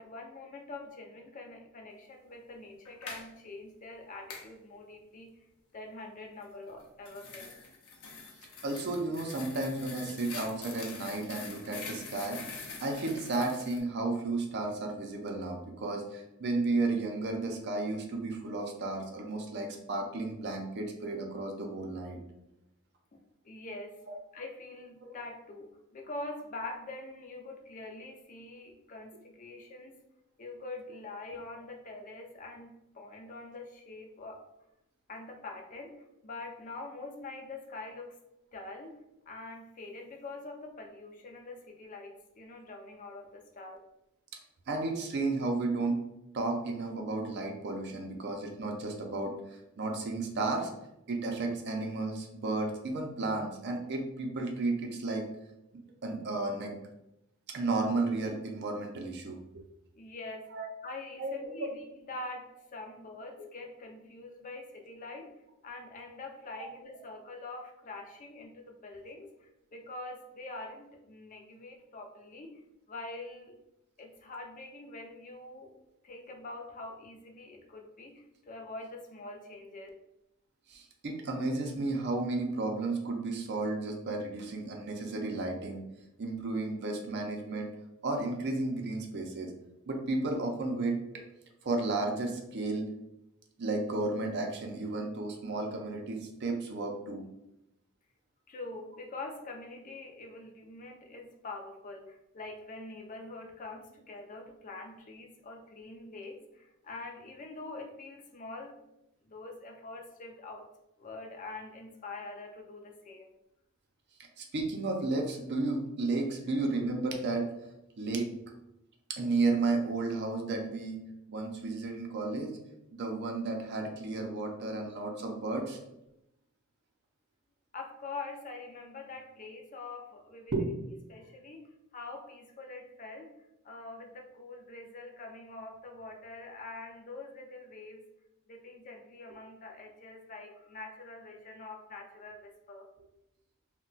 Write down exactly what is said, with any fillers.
One moment of genuine conne- connection with the nature can change their attitude more deeply than hundred number ever can. Also, you know, sometimes when I sit outside at night and look at the sky, I feel sad seeing how few stars are visible now because when we were younger, the sky used to be full of stars, almost like sparkling blankets spread across the whole night. Yes, I feel that too. Because back then you could clearly see constellations. You could lie on the terrace and point on the shape uh, and the pattern. But now most night the sky looks dull and faded because of the pollution and the city lights, you know, drowning out of the stars. And it's strange how we don't talk enough about light pollution because it's not just about not seeing stars, it affects animals, birds, even plants, and it people treat it like an uh, like normal real environmental issue. Yes, I recently read that some birds get confused by city light and end up flying in the circle of crashing into the buildings because they aren't navigate properly. While it's heartbreaking when you think about how easily it could be to avoid the small changes. It amazes me how many problems could be solved just by reducing unnecessary lighting, improving waste management, or increasing green spaces. But people often wait for larger scale like government action, even though small community steps work too. True, because community involvement is powerful. Like when neighborhood comes together to plant trees or clean lakes, and even though it feels small, those efforts shift outward and inspire others to do the same. Speaking of lakes, do you lakes? Do you remember that lake near my old house that we once visited in college? The one that had clear water and lots of birds. Of course, I remember that place of vividly, especially how peaceful it felt uh, with the cool drizzle coming off the water and those little waves dipping gently among the edges like natural vision of natural whisper.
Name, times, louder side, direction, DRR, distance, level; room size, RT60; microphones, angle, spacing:
voice 1, 0.0-5.4 5.7-7.5 23.4-24.0 24.3-30.0 30.4-34.5 35.1-38.2 38.5-38.9 39.3-43.8 60.0-60.5 60.8-65.3 65.6-72.5 72.9-73.5 74.0-75.7 76.0-79.9 98.5-108.8 109.2-110.6 111.0-113.3 127.7-130.5 131.1-131.6 131.9-133.3 133.6-138.0 138.5-142.9, left 2 dB, 40° left, 2 dB, 0.4 m, -44 dB
sound 1, 2.9-3.3 4.3-4.5 6.7-13.8, left 4 dB, 85° left, 0.6 m, -45 dB
voice 2, 8.6-12.4 12.8-22.2 24.1-24.2 25.0-25.1 44.7-46.0 46.3-50.7 51.1-55.3 56.0-56.7 57.5-59.6 60.5-60.7 61.2-61.5 80.7-85.8 86.2-87.7 88.0-89.5 89.9-91.0 91.6-92.8 93.6-97.2 114.4-117.5 118.0-118.3 119.1-121.0 121.3-122.5 122.9-125.8 130.5-130.7, right 3 dB, 50° right, 2 dB, 0.5 m, -33 dB
2.2 x 2.2 x 3.8 m, 0.87 s
head